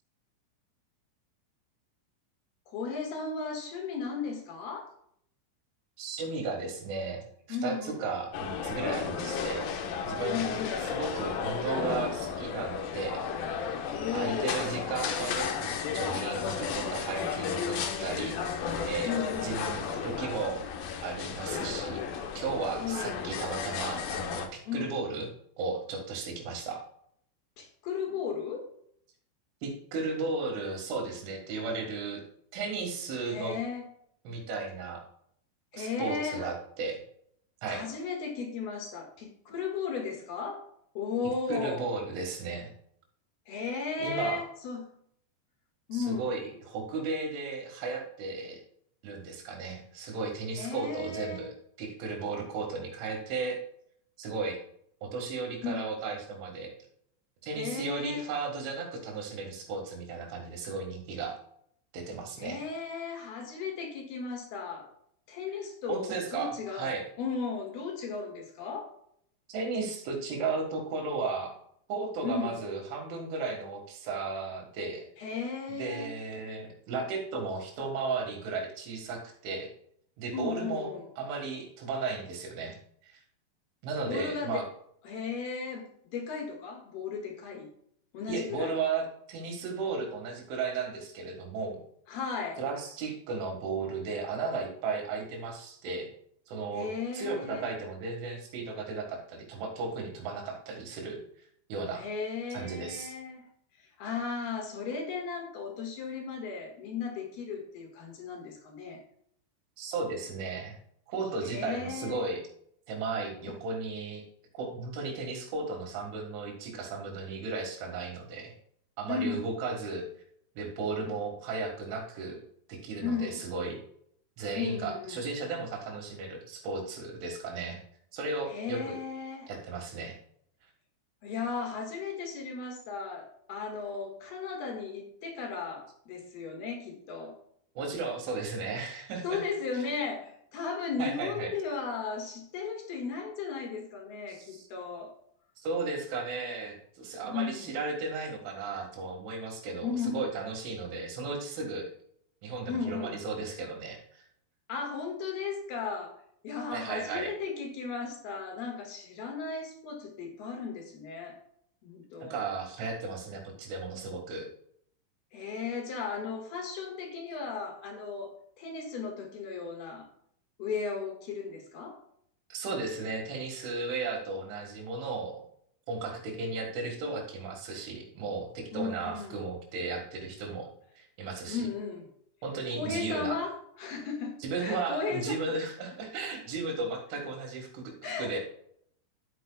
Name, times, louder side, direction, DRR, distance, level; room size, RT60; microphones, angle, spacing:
voice 1, 2.7-4.9 7.5-8.0 10.2-10.9 13.9-14.8 19.0-19.6 22.7-23.2 24.7-25.0 27.6-28.7 33.3-33.9 35.7-36.5 37.7-40.6 40.9-41.9 43.5-44.9 45.9-46.3 50.5-51.4 55.6-55.9 57.6-58.3 62.4-64.9 65.3-68.9 72.2-72.6 75.2-76.1 80.3-81.1 84.1-84.7 85.0-87.7 88.1-88.7 92.1-92.6 96.7-97.7 101.9-103.4 104.0-109.0 111.5-112.2 113.4-113.5 119.1-119.4 121.0-121.1 123.0-123.4 124.5-125.2 128.5-129.5 131.2-137.4 139.2-145.1 147.2-147.7 149.8-150.2 152.7-153.2 154.7-156.2 156.4-161.4 161.8-162.4 165.3-170.1 170.6-172.0 178.7-179.3 181.5-182.1 182.8-185.4 188.0-188.4, left 5 dB, 65° left, 2 dB, 3.2 m, -35 dB
voice 2, 6.0-9.7 10.0-13.2 14.1-18.4 18.9-20.6 21.0-22.1 22.4-25.3 25.6-26.8 29.6-32.2 32.5-33.6 34.3-35.1 35.7-37.0 37.6-37.8 41.5-42.7 44.0-44.5 45.9-48.6 49.0-51.5 51.8-53.6 54.2-54.6 55.0-56.7 57.4-61.4 61.9-62.6 65.9-67.0 69.5-71.6 71.9-75.0 75.8-79.7 80.2-82.8 83.0-83.2 83.8-84.6 88.3-91.8 92.6-96.1 96.5-101.2 101.7-102.0 102.5-103.1 109.8-110.8 111.1-112.4 112.9-114.2 114.5-118.5 119.0-120.1 120.6-122.4 122.7-123.8 124.4-127.8 128.1-129.0 129.5-130.2 137.8-139.4 139.7-139.8 141.0-141.5 144.3-144.7 145.6-151.9 152.4-154.2 156.7-157.3 162.2-164.5 172.5-175.5 175.9-181.7 182.4-183.4 184.4-188.4, right 4 dB, 80° right, 2 dB, 4.1 m, -35 dB
sound 1, 8.3-24.5, left 7 dB, 85° left, 2.0 m, -33 dB
12.0 x 8.5 x 2.3 m, 0.66 s
omnidirectional pair, 5.4 m